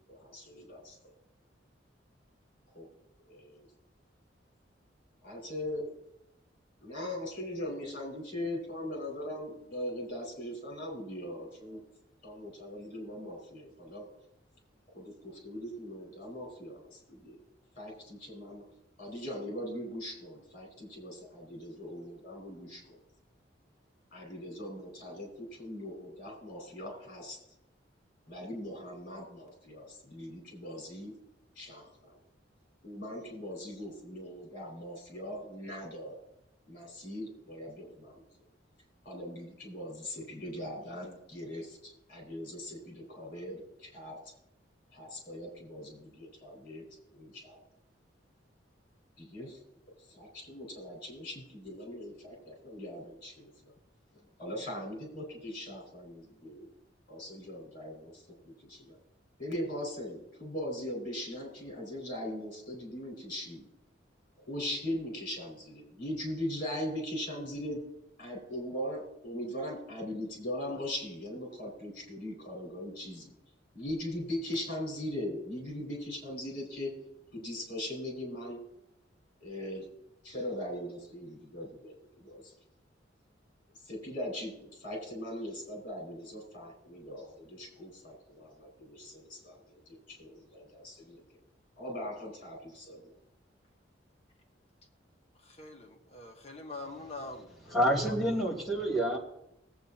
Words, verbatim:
나왔습니다. البته نه سونی جان میخندی که تو هم به نظرم دست گرفتن نبودی یا چون تا معتقدی ما مافیا حالا خودت گفته بودی که نوتا مافیا هست دیگه. فکتی که من عادی جان یه بار دیگه گوش کن، فکتی که واسه علیرضا آوردم رو گوش کن. علیرضا معتقد بود که نوتا مافیا هست ولی محمد مافیاست، لیلی تو بازی شرط من تو بازی گفت نودا مافیا نداره، مسیر باید به اونم بزن. حالا لیلی تو بازی سپیدو گردن گرفت، علیرضا سپیدو کاور کرد، پس باید تو بازی لیلی تارگت میکرد دیگه. فکت متوجه میشید دیگه، من این فکت نکنم گردن چی گفتم. حالا فهمیدید ما تو دیگه شرط بندی دیگه قاسم جان رای مفت میکشیدن. ببین قاسم تو بازی ها بشینم که از این رای مفتا دیدی میکشی خوشگل میکشم زیره، یه جوری رای بکشم زیره امیدوارم ابیلیتی دارم باشی، یعنی با کارت دکتری کارگاهی چیزی یه جوری بکشم زیره، یه جوری بکشم زیره که تو دیسکاشن بگی من چرا رای مفتا اینجوری داده تو بازی. سپید عجیب فکت من نسبت به علیرضا فهمید، خودش گفت فکت محمد درسته نسبت به چرا در دسته میگه آقا به حرفان تبریک ساده. خیلی خیلی ممنونم. فرشاد یه نکته بگم،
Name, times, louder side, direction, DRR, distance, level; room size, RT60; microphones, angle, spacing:
voice 1, 0.1-1.1 2.7-2.9 3.3-3.7 5.2-5.9 6.8-11.8 12.2-14.0 14.9-17.4 17.7-18.6 19.0-23.0 24.1-27.4 28.3-31.1 31.5-32.2 32.8-36.2 36.7-38.3 39.0-44.2 44.9-46.8 47.1-47.6 49.2-49.6 50.1-53.7 54.4-56.7 57.1-59.0 59.4-63.7 64.5-67.8 68.2-73.3 73.7-76.9 77.3-78.6 79.4-79.9 80.2-82.5 83.8-91.3 91.8-93.1, left 1 dB, 50° left, 0 dB, 4.7 m, -40 dB
voice 2, 95.4-97.8 98.3-98.4, left 2 dB, 35° left, 1 dB, 1.3 m, -44 dB
voice 3, 97.6-99.2, equal, ahead, -6 dB, 2.7 m, -28 dB
20.0 x 8.3 x 2.8 m, 0.82 s
head